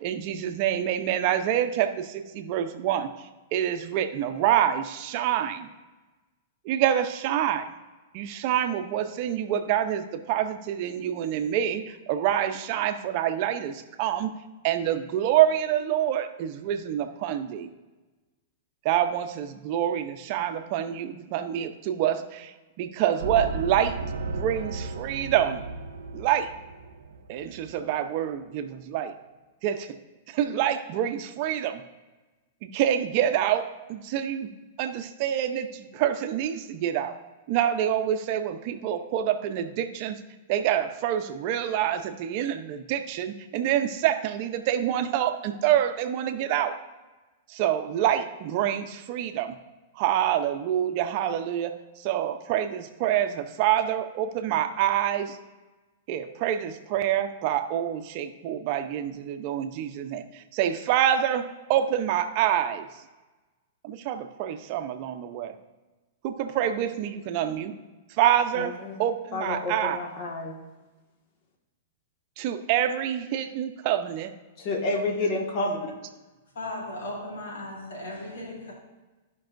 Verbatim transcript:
In Jesus' name, amen. Isaiah chapter sixty, verse one, it is written, arise, shine. You got to shine. You shine with what's in you, what God has deposited in you and in me. Arise, shine, for thy light is come, and the glory of the Lord is risen upon thee. God wants his glory to shine upon you, upon me, to us, because what? Light brings freedom. Light. The entrance of thy word gives us light. Light brings freedom. You can't get out until you understand that the person needs to get out. Now, they always say when people are caught up in addictions, they got to first realize that they're in an addiction, and then secondly, that they want help, and third, they want to get out. So light brings freedom. Hallelujah, hallelujah. So pray this prayer. Say, Father, open my eyes. Here, pray this prayer by old Sheikh Pull by into the door in Jesus' name. Say, Father, open my eyes. I'm going to try to pray some along the way. Who can pray with me? You can unmute. Father, open, Father, my, open eye my eyes to every hidden covenant. To every hidden covenant. Father, open my eyes to every hidden covenant.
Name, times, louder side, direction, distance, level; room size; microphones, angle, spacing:
voice 1, 0.0-3.1 3.5-5.7 6.6-7.7 8.1-14.3 14.6-17.7 18.8-22.5 22.8-23.9 24.3-25.6 26.1-26.5 27.3-29.1 29.6-30.0 30.3-31.8 32.6-34.5 34.8-37.1 37.5-40.2 40.5-46.8 47.5-49.5 50.0-55.4 56.1-62.9 63.8-65.5 66.2-67.7 68.2-70.0 72.4-74.3, right 10 dB, 45° right, 0.7 m, -26 dB
sound 1, 23.2-27.9, right 3 dB, 90° right, 0.6 m, -35 dB
voice 2, 68.5-69.0 69.3-70.6 74.6-75.8, left 2 dB, 45° left, 1.8 m, -29 dB
voice 3, 76.6-78.7, left 1 dB, 85° left, 3.0 m, -36 dB
14.5 x 5.5 x 2.6 m
hypercardioid pair, 135°, 0 cm